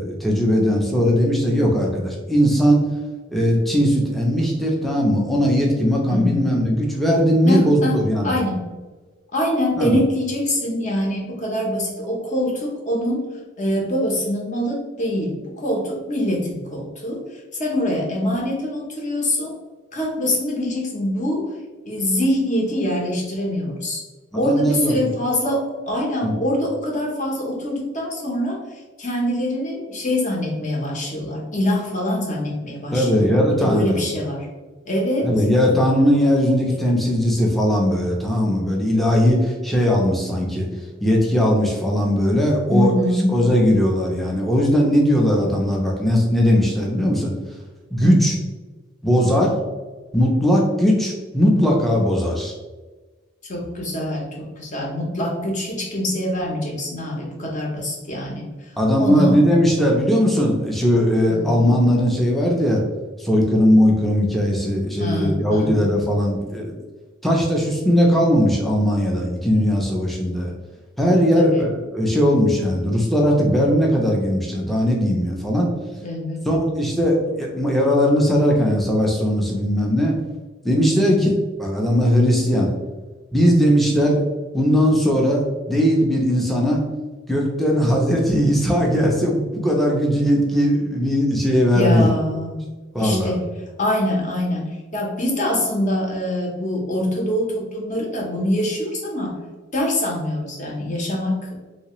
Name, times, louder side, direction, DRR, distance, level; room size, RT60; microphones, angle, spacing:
voice 1, 0.0-2.8 3.3-8.4 9.8-10.0 24.3-25.1 26.2-26.4 32.9-34.0 35.2-40.7 41.0-42.9 43.3-47.3 47.9-48.3 49.0-49.6 50.1-52.5 58.8-62.8 63.2-66.8 67.2-70.5 71.0-75.7 76.5-80.1 80.6-81.3 81.6-82.7 83.3-84.2 84.5-86.9 87.3-92.1 92.9-93.3, equal, ahead, -2 dB, 0.5 m, -19 dB
voice 2, 6.1-6.5 7.4-8.6 9.3-13.3 13.6-19.5 19.9-21.5 21.8-24.0 24.3-34.5 34.9-35.3 42.7-43.3 48.0-48.2 53.5-58.5 59.0-59.4 61.3-61.6 65.0-65.8 71.3-71.7 76.0-76.8 80.9-81.3 91.7-92.6 93.0-93.5 93.8-99.4 99.7-101.6, left 1 dB, 35° left, -1 dB, 0.8 m, -24 dB
3.2 x 2.8 x 2.9 m, 1.3 s
head